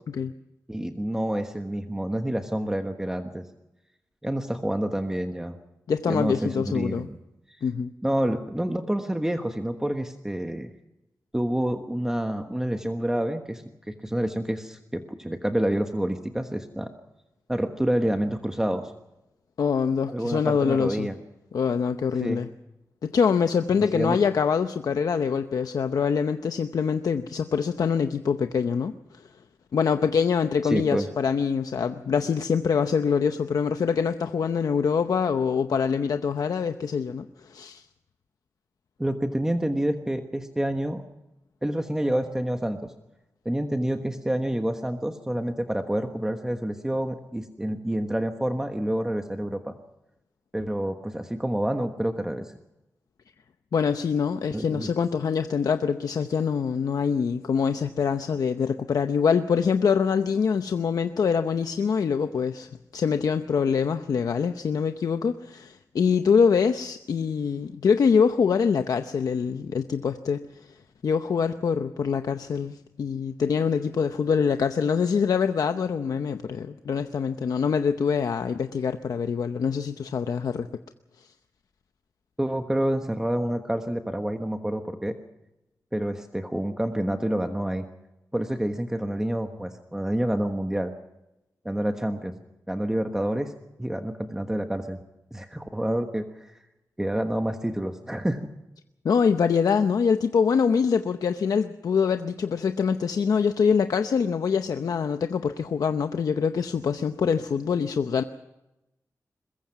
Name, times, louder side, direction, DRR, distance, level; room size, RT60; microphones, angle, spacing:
voice 1, 0.7-3.4 4.2-5.5 6.1-7.2 8.0-10.7 11.3-16.9 17.5-18.9 20.1-21.1 22.2-22.5 23.8-24.2 30.6-31.1 39.0-41.0 41.6-42.9 43.4-49.7 50.5-52.5 54.5-54.9 82.4-85.1 85.9-87.8 88.3-90.9 91.6-92.3 92.7-93.5 93.8-95.0 95.3-96.3 97.0-98.5, right 1 dB, 10° right, 5 dB, 1.3 m, -28 dB
voice 2, 5.9-7.1 7.6-7.9 19.6-21.1 21.5-22.5 23.0-29.2 29.7-37.8 53.7-70.7 71.0-80.7 99.0-108.2, left 6 dB, 80° left, 8 dB, 0.8 m, -24 dB
22.5 x 21.5 x 5.9 m, 0.94 s
wide cardioid pair, 135°, 6 cm